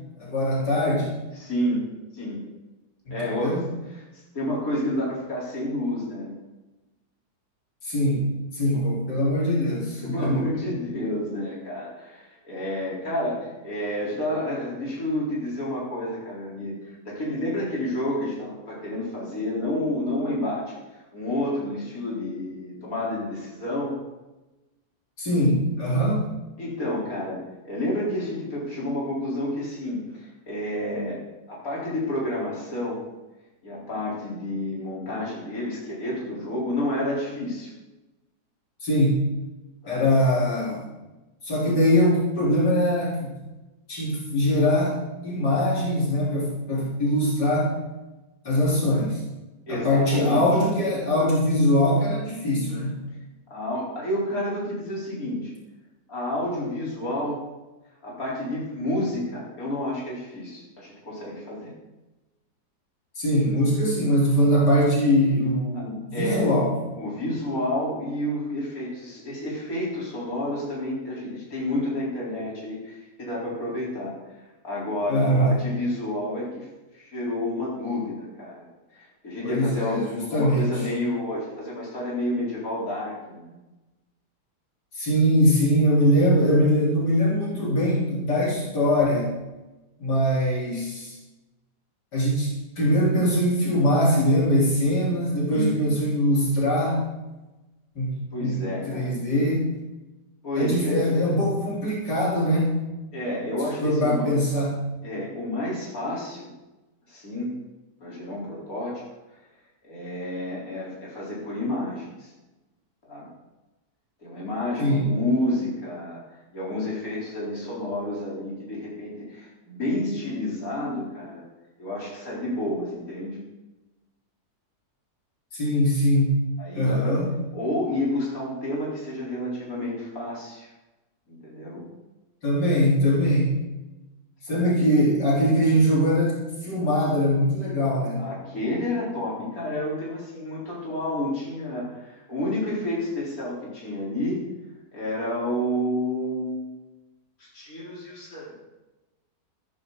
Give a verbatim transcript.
agora à tarde, Sim, sim. É, ô, entendeu? tem uma coisa que não dá para ficar sem luz, né? Sim, sim, pô, pelo amor de Deus. Pelo amor de Deus, né, cara? É, cara, é, a gente tava- é, deixa eu te dizer uma coisa, cara. Que daquele, lembra daquele jogo que a gente estava querendo fazer? Não, não um embate, um outro no estilo de tomada de decisão? Sim, aham, Então, cara, é, lembra que a gente pe- chegou a uma conclusão que, assim, é, a parte de programação e a parte de montagem dele, o esqueleto do jogo, não era difícil, sim. tá? Era. Só que daí o problema era que tinha que gerar imagens, né, para ilustrar as ações. A parte áudio, Exatamente. que é audiovisual, que era difícil, né? A au- Aí, eu, cara, eu vou te dizer o seguinte: a audiovisual, a parte de música, eu não acho que é difícil. A gente consegue fazer. Sim, música sim, mas tô falando da parte o É, visual. o visual e os efeitos. Esse- Efeitos sonoros também a gente tem muito da internet aí que dá para aproveitar. Agora, a Aham. parte visual é que gerou uma dúvida, cara. A gente ia Pois fazer é, algo, alguma coisa justamente. meio. A gente ia fazer uma história meio medieval dark, né? Sim, sim, eu me lembro, eu me le- não me lembro muito bem da história, mas a gente primeiro pensou em filmar, se lembra, as cenas, depois a gente pensou em Uhum. ilustrar em, Pois em é, cara. três D. É, Pois dif- é. é, é um pouco complicado, né? É, eu Se acho que for assim, o, para ma- pensar. é, o mais fácil, assim, para gerar um protótipo, é, é, é fazer por imagens, tá? Tem uma imagem, uma Sim, música e alguns efeitos ali sonoros ali que de repente, bem estilizado, cara, eu acho que sai de boas, entende? sim, sim. Aí dá para Aham, ou ir buscar um tema que seja relativamente fácil, entendeu? também, também. Você lembra Sabe? que aquele que a gente jogou era filmado, era muito legal, né? Aquele era top. E, cara, era um tema assim muito atual, não tinha. O único efeito especial que tinha ali era o- os tiros e o sangue.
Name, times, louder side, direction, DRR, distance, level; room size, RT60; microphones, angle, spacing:
voice 1, 0.2-1.1 3.1-3.6 7.8-10.4 25.2-26.2 38.8-39.2 39.9-40.8 41.4-43.3 43.9-44.9 45.2-47.7 48.4-49.2 49.7-53.0 63.2-66.7 75.1-75.6 79.4-80.8 84.9-89.4 90.0-91.2 92.1-92.5 92.8-97.0 97.9-98.1 98.4-99.6 100.6-102.7 103.8-104.8 114.8-115.1 125.5-126.4 126.7-127.3 132.4-133.5 134.5-138.2, equal, 85° left, -6 dB, 4.8 m, -22 dB
voice 2, 1.3-1.8 2.1-2.4 3.1-3.6 3.9-4.0 4.3-6.3 8.7-8.9 10.0-16.7 17.0-23.9 26.6-31.2 31.5-33.0 33.6-37.7 39.8-40.1 49.7-50.5 53.5-55.5 56.1-57.4 58.0-61.7 65.7-65.8 66.1-66.5 67.0-74.2 74.6-76.7 76.9-78.6 78.9-83.6 95.5-95.8 98.3-99.1 100.4-101.2 103.1-104.3 105.0-106.5 107.1-107.6 108.0-109.0 109.8-112.3 113.0-113.3 114.2-116.2 116.5-121.4 121.8-123.4 126.6-127.2 127.5-130.7 131.3-131.8 134.5-134.7 138.2-144.4 144.9-146.7 147.4-148.5, left 1 dB, 55° left, -5 dB, 4.8 m, -30 dB
15.0 x 14.0 x 4.1 m, 1.0 s
omnidirectional pair, 1.8 m